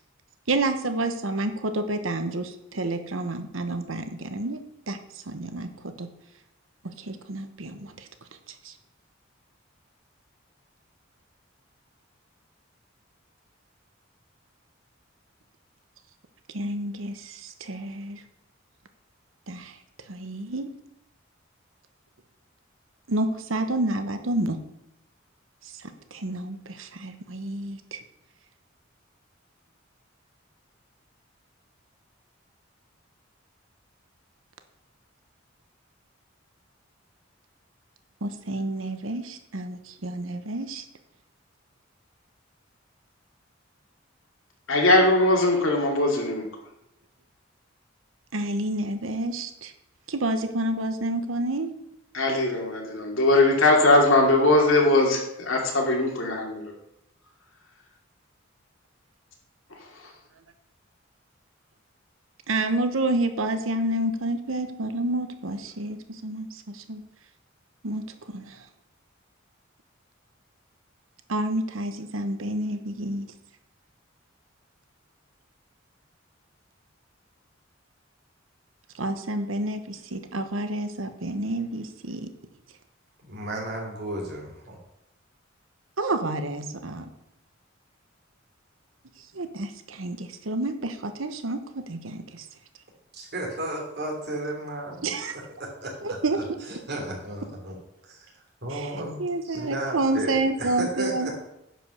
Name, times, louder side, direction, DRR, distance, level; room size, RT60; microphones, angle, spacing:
voice 1, 0.5-4.6 4.9-6.1 6.8-8.1 8.6-8.7 16.5-18.2 19.5-19.8 20.1-20.7 23.1-24.6 25.6-28.0 38.2-40.9 48.3-49.7 50.1-51.7 62.5-67.0 67.8-68.6 71.3-73.3 78.9-82.3 86.0-87.1 89.3-92.4 95.0-95.4 96.0-96.4 98.7-98.9 99.2-101.3, right 2 dB, 85° right, 8 dB, 1.0 m, -29 dB
voice 2, 44.7-46.4 52.1-56.6, left 2 dB, 85° left, 0 dB, 2.7 m, -20 dB
voice 3, 83.2-84.8 93.1-97.8 98.1-98.3 98.6-101.3, right 1 dB, 55° right, -1 dB, 3.2 m, -34 dB
10.5 x 5.2 x 6.6 m, 0.83 s
head